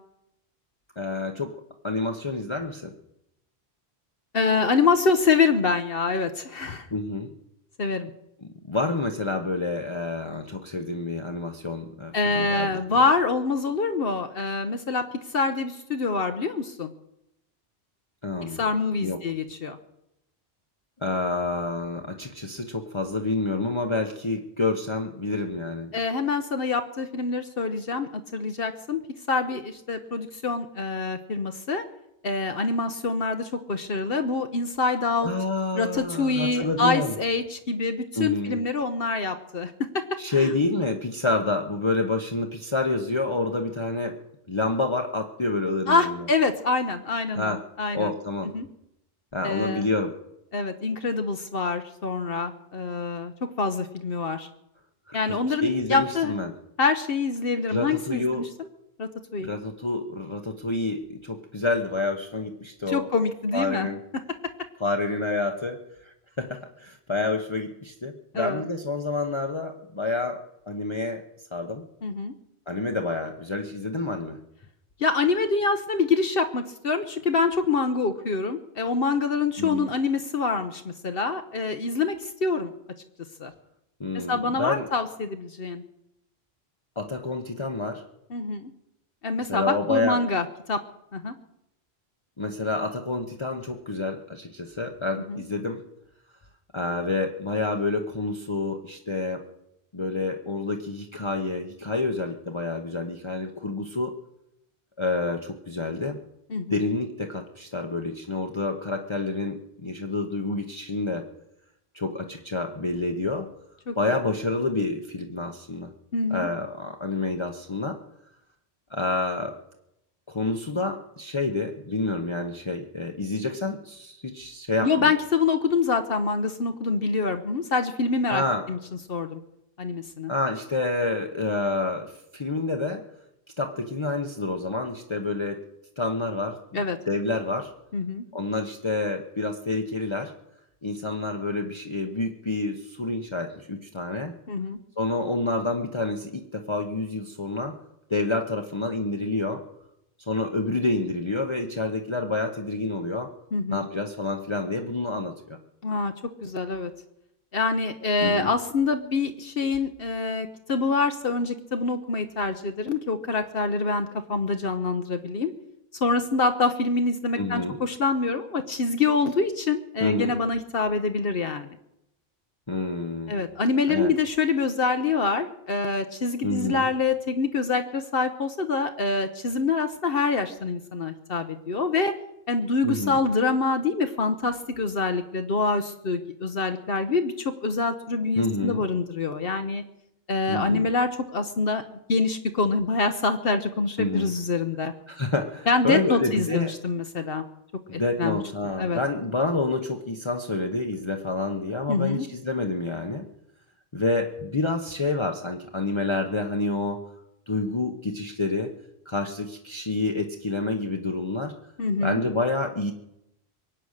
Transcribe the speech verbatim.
Eee, çok animasyon izler misin? Eee, animasyon severim ben ya, evet. Hı hı. Severim. Var mı mesela böyle, eee, çok sevdiğin bir animasyon, eee, filmi veya Eee, dizi? var, olmaz olur mu? Eee, mesela Pixar diye bir stüdyo var, biliyor musun? Pixar Emm, Movies diye yok. geçiyor. Eee, açıkçası çok fazla bilmiyorum ama belki görsem bilirim yani. Eee, hemen sana yaptığı filmleri söyleyeceğim, hatırlayacaksın. Pixar bir, işte, prodüksiyon, eee, firması. Eee, animasyonlarda çok başarılı. Bu Inside Out, A! Ratatouille, Ice Hatırladım. Age gibi Hı bütün hı. filmleri onlar yaptı. Şey değil mi Pixar'da? Bu böyle başında Pixar yazıyor. Orada bir tane lamba var, atlıyor böyle ığının Ah! önüne. Evet, aynen, aynen o, Ha, aynen. o Hı hı. tamam. Ha, onu Eee, biliyorum. evet, Incredibles var sonra. Eee, çok fazla filmi var. Yani onların Şeyi yaptığı izlemiştim ben. her şeyi izleyebilirim. Hangisini Ratatouille'u izlemiştin? Ratatouille. Ratatou Ratatouille çok güzeldi. Bayağı hoşuma gitmişti Çok o komikti, değil mi? farenin farenin hayatı. Bayağı hoşuma gitmişti. Ben Evet. bir de son zamanlarda bayağı animeye sardım. Hı hı. Anime de bayağı güzel. Hiç izledin mi anime? Ya, anime dünyasına bir giriş yapmak istiyorum çünkü ben çok manga okuyorum. E, o mangaların Hı çoğunun hı. animesi varmış mesela. Eee, izlemek istiyorum açıkçası. Mesela Hımm. bana var mı Ben tavsiye edebileceğin? Attack on Titan var. Hı hı. E, mesela Mesela bak o bu bayağı manga, kitap. Hı hı. Mesela Attack on Titan çok güzel açıkçası. Hı Ben hı. izledim, eee, ve bayağı böyle konusu, işte, böyle oradaki hikâye, hikâye özellikle bayağı güzeldi. Hikâyenin kurgusu, eee, çok güzeldi. Hı hı. Derinlik de katmışlar böyle içine. Orada karakterlerin yaşadığı duygu geçişini de çok açıkça belli ediyor. Çok iyi. Bayağı başarılı bir filmdi aslında. Hı Eee, hı. animeydi aslında. Eee, konusu da şeydi, bilmiyorum yani şey, eee, izleyeceksen s hiç şey Yo, ben yapma. kitabını okudum zaten, mangasını okudum, biliyorum. Hı hı. Sadece filmi merak ettiğim Ha, için sordum, animesini. ha, işte, eee, filminde de kitaptakinin aynısıdır o zaman. İşte, böyle titanlar var, Evet. devler var. Hı hı. Onlar, işte, biraz tehlikeliler. İnsanlar, böyle, bir şey büyük bir sur inşa etmiş üç tane. Hı hı. Sonra onlardan bir tanesi ilk defa yüz yıl sonra devler tarafından indiriliyor. Sonra öbürü de indiriliyor ve içeridekiler bayağı tedirgin oluyor. Hı "Ne hı. yapacağız?" falan filan diye bunu anlatıyor. A, çok güzel, evet. Yani, Hı eee, hı. aslında bir şeyin, eee, kitabı varsa önce kitabını okumayı tercih ederim ki o karakterleri ben kafamda canlandırabileyim. Sonrasında hatta filmini Hı izlemekten çok hı. hoşlanmıyorum ama çizgi olduğu için, Hı eee, gene hı. bana hitap edebilir yani. Hımm. Evet, animelerin bir Evet. de şöyle bir özelliği var. Eee, Hı çizgi hı. dizilerle teknik özelliklere sahip olsa da, eee, çizimler aslında her yaştan insana hitap ediyor ve, hani, Hı hı. duygusal drama değil mi, fantastik özellikle, doğaüstü gi özellikler gibi birçok özel türü Hı bünyesinde hı. barındırıyor. Yani, eee, Hı hı. animeler çok aslında geniş bir konu. Bayağı saatlerce Hı hı. konuşabiliriz üzerinde. Ben Death Öyle, öyle. Note'u Bir de izlemiştim mesela. Çok Death Note, etkilenmiştim. ha. Evet. Ben bana da onu çok insan söyledi, izle falan diye Hı ama ben hı. hiç izlemedim yani ve biraz şey var sanki animelerde, hani, o duygu geçişleri, karşıdaki kişiyi etkileme gibi durumlar Hı hı. bence bayağı iyi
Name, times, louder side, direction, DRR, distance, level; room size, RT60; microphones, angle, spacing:
voice 1, 1.0-1.6 1.8-2.9 6.9-7.3 8.4-12.8 18.2-18.6 19.0-19.2 21.0-25.9 35.2-37.2 38.1-38.6 40.2-44.2 44.5-46.3 47.4-47.6 47.9-48.5 49.3-50.1 55.1-56.5 57.7-58.5 59.4-63.1 63.5-64.0 64.8-71.2 71.5-71.9 72.7-74.4 79.6-79.9 84.0-84.9 87.0-88.0 89.5-90.2 92.4-95.8 96.7-99.4 99.9-104.1 105.0-106.2 106.7-111.3 111.9-113.5 113.9-115.9 116.3-118.0 118.9-119.6 120.3-125.1 128.3-128.6 130.3-133.0 133.6-135.6 136.0-137.7 138.3-140.3 140.8-144.4 145.0-147.8 148.1-149.6 150.2-153.3 153.7-155.6 158.2-158.5 167.3-167.8 170.0-170.3 172.7-173.4 173.9-174.1 176.4-176.9 182.8-183.2 188.4-188.8 190.5-190.9 194.0-194.3 195.1-196.7 197.9-203.3 203.9-207.0 207.5-208.7 209.1-211.5 212.0-212.9, left 3 dB, 30° left, 3 dB, 0.9 m, -28 dB
voice 2, 4.3-6.9 7.8-8.1 12.1-15.0 15.3-16.9 18.6-19.8 25.9-29.0 29.3-31.8 32.2-35.3 35.7-40.5 45.9-48.1 48.5-48.7 49.4-49.9 50.5-53.3 53.6-54.5 55.1-56.3 56.8-58.4 59.0-59.5 62.9-63.9 68.3-68.7 72.0-72.3 75.0-82.7 83.4-83.5 84.3-85.8 88.3-88.7 89.2-90.8 91.1-91.3 95.3-95.4 106.5-106.8 113.9-114.0 116.1-116.5 124.8-128.8 129.1-129.4 129.8-130.3 136.7-137.0 137.9-138.2 144.5-144.8 153.5-153.9 155.8-156.1 156.4-156.9 157.5-165.5 166.0-171.7 173.3-182.1 182.5-189.8 190.3-191.8 192.1-194.9 195.7-197.4 197.9-198.4 198.8-199.0 201.9-202.3 211.8-212.2, left 4 dB, 65° left, 7 dB, 1.1 m, -25 dB
23.0 x 8.9 x 6.5 m, 0.83 s
omnidirectional pair, 1.1 m